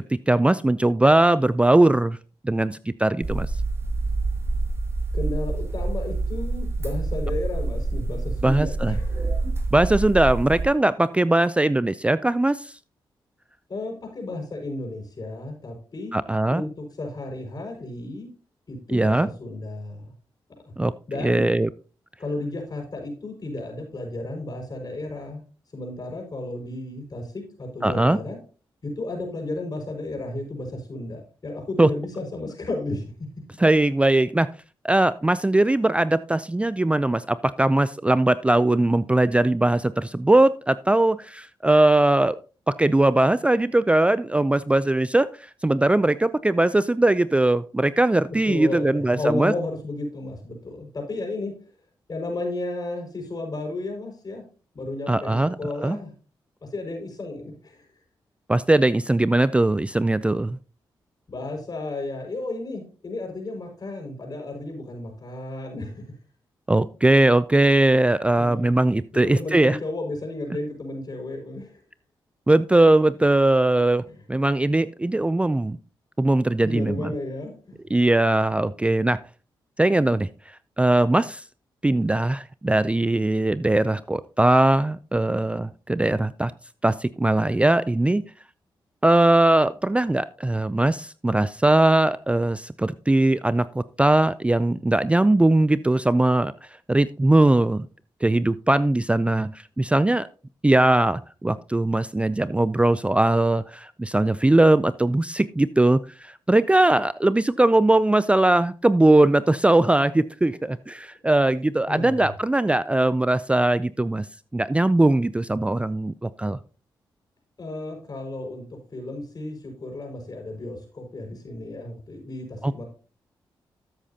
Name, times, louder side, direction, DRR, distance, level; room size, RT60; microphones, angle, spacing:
voice 1, 0.3-2.2 2.4-3.5 8.4-9.0 9.7-12.7 16.1-16.6 18.9-19.3 20.8-20.9 21.2-21.7 27.8-28.2 31.8-31.9 33.6-34.5 34.8-42.4 42.7-49.5 55.1-55.6 55.8-56.0 58.5-60.6 66.7-69.8 72.5-74.0 74.3-75.8 76.2-76.9 77.9-79.2 79.8-80.3 80.8-81.4 81.8-86.5 86.8-88.2 89.0-96.5 96.9-97.9 98.2-100.3 100.6-114.3 114.5-116.6 122.6-122.8, right 2 dB, 15° right, 16 dB, 0.4 m, -20 dB
sound 1, 3.2-10.7, right 2 dB, 30° right, 2.2 m, -27 dB
voice 2, 5.1-9.4 13.7-16.1 16.5-18.3 18.7-20.1 20.6-20.7 21.1-21.4 22.2-25.4 25.7-28.4 28.8-33.1 35.2-35.3 48.3-51.5 52.1-54.4 54.7-56.1 56.6-57.9 61.3-66.0 68.4-71.8 74.1-74.2 76.6-77.8 111.9-112.3 117.6-118.7 118.9-122.8, left 2 dB, 45° left, 2 dB, 5.3 m, -33 dB
13.0 x 8.4 x 2.8 m, 0.37 s
cardioid pair, 60°, 9 cm